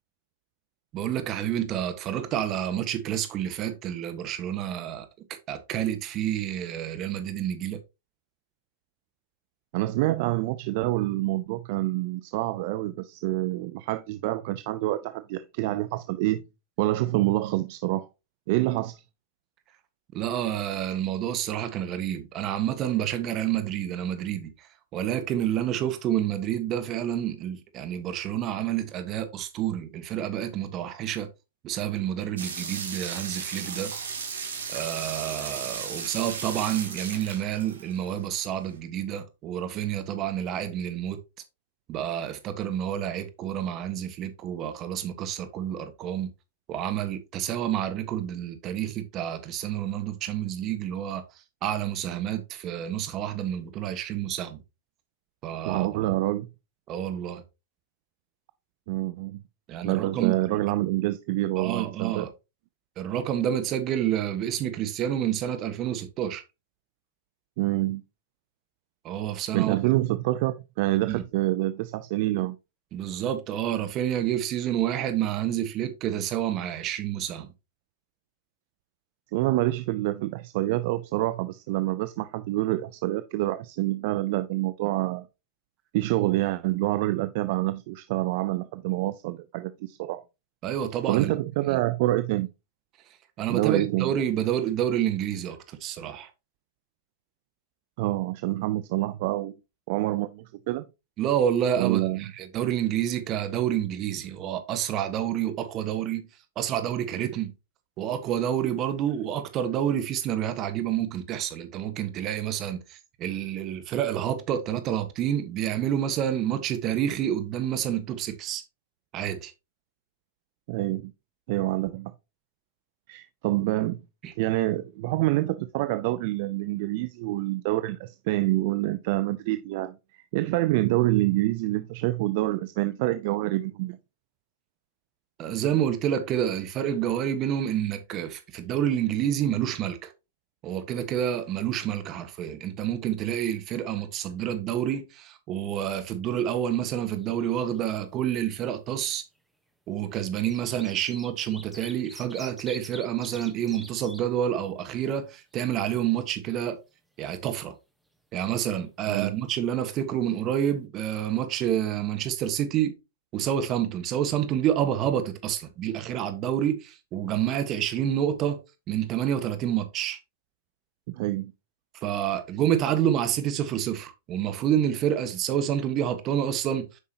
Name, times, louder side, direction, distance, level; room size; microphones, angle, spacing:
voice 1, 0.9-5.1 5.5-7.8 20.1-24.5 24.9-31.3 31.6-33.9 34.7-41.2 41.9-46.3 46.7-51.2 51.6-54.6 55.4-56.1 56.9-57.4 59.7-60.6 61.6-62.3 63.0-66.4 69.0-69.8 71.1-71.2 72.9-77.5 90.6-91.3 91.7-91.8 93.4-96.3 101.2-106.3 106.5-107.5 108.0-118.6 119.1-119.5 124.2-124.3 135.4-140.1 140.6-149.2 149.9-156.8 157.2-157.7 158.3-162.9 163.3-168.6 168.9-170.2 172.0-176.9, right 10 dB, 35° right, 1.5 m, -28 dB
voice 2, 9.7-16.4 16.8-18.1 18.5-19.0 55.6-56.5 58.9-59.4 59.8-62.3 67.6-68.0 69.5-72.6 79.3-85.3 85.9-90.2 91.1-92.5 93.5-94.1 98.0-99.6 99.9-100.9 101.8-102.2 120.7-121.1 121.5-122.1 123.1-124.0 124.4-134.0 159.1-159.4 171.1-171.5, right 17 dB, 55° right, 0.6 m, -27 dB
sound 1, 32.4-38.2, right 6 dB, 80° right, 2.5 m, -35 dB
sound 2, 146.7-147.5 147.7-147.8 149.0-149.1 150.0-154.2 154.7-154.8 155.0-156.1 160.0-160.1 160.3-160.4, right 1 dB, 5° right, 1.2 m, -46 dB
8.1 x 5.5 x 2.9 m
hypercardioid pair, 120°, 0 cm